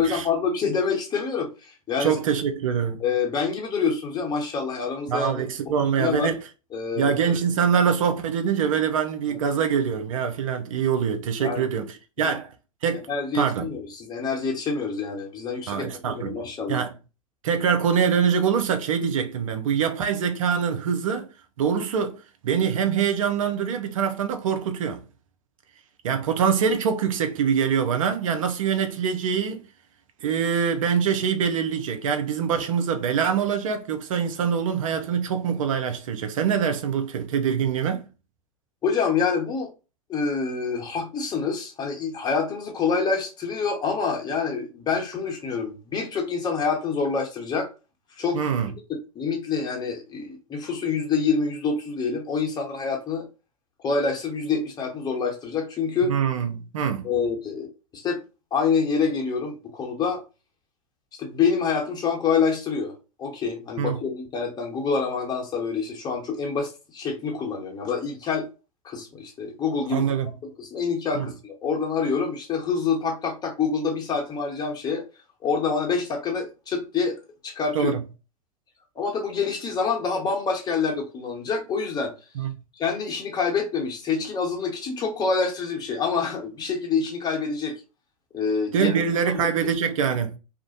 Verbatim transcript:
O yüzden fazla bir şey demek istemiyorum. Yani Çok teşekkür ederim. Eee, ben gibi duruyorsunuz ya maşallah aramızda Ya yani eksik otuz olma ya. sene var. Beni ya Eee genç insanlarla sohbet edince böyle ben bir gaza geliyorum ya filan iyi oluyor. Teşekkür Yani ediyorum. Ya tek enerjiye pardon. yetişemiyoruz. Sizin enerjiye yetişemiyoruz yani. Bizden yüksek Ha, enerjiniz estağfurullah. maşallah. Ya tekrar konuya dönecek olursak şey diyecektim ben. Bu yapay zekanın hızı doğrusu beni hem heyecanlandırıyor bir taraftan da korkutuyor. Yani potansiyeli çok yüksek gibi geliyor bana. Yani nasıl yönetileceği e, bence şeyi belirleyecek. Yani bizim başımıza bela mı olacak yoksa insanoğlunun hayatını çok mu kolaylaştıracak? Sen ne dersin bu te- tedirginliğime? Hocam yani bu eee, haklısınız. Hani i- hayatımızı kolaylaştırıyor ama yani ben şunu düşünüyorum. Birçok insan hayatını zorlaştıracak. Çok Hmm. limitli yani e, nüfusun yüzde yirmi, yüzde otuz diyelim. O insanların hayatını kolaylaştırıp yüzde yetmişin hayatını zorlaştıracak. Çünkü Hmm. Hmm. e, işte aynı yere geliyorum bu konuda. İşte benim hayatım şu an kolaylaştırıyor. Okey. Hani Hmm. bakıyorum internetten Google aramadansa böyle işte şu an çok en basit şeklini kullanıyorum. Ya da ilkel kısmı işte. Google gibi Anladım. kısmı en ilkel Hmm. kısmı. Oradan arıyorum işte hızlı tak tak tak Google'da bir saatimi harcayacağım şeye. Orada bana beş dakikada çıt diye çıkartıyor. Doğru. Ama da bu geliştiği zaman daha bambaşka yerlerde kullanılacak. O yüzden Hmm. kendi işini kaybetmemiş, seçkin azınlık için çok kolaylaştırıcı bir şey. Ama bir şekilde işini kaybedecek. Ee, Değil mi? Birileri kaybedecek yani.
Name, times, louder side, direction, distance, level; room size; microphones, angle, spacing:
voice 1, 0.0-2.1 3.0-5.4 5.8-6.3 6.7-7.3 9.3-9.4 11.4-11.7 12.2-12.3 13.1-16.8 38.8-39.7 40.1-47.7 48.2-48.4 49.1-53.3 53.8-56.1 57.0-57.7 57.9-58.2 58.5-60.2 61.2-62.9 63.2-68.5 68.8-70.0 70.6-75.0 75.4-77.9 79.0-82.1 82.8-87.7 88.3-88.9 89.3-89.5, left 5 dB, 20° left, 0.8 m, -26 dB
voice 2, 2.0-3.0 5.1-6.4 7.0-12.5 12.8-13.1 13.3-13.7 15.7-16.4 16.7-16.9 17.4-21.3 21.6-22.2 22.4-25.0 26.0-29.7 30.2-38.1 48.3-48.7 56.1-57.1 63.8-64.1 69.9-70.3 71.1-71.3 77.7-78.0 82.4-82.5 88.7-90.4, right 7 dB, 65° right, 0.5 m, -24 dB
2.5 x 2.1 x 2.6 m
figure-of-eight pair, 95°, 18 cm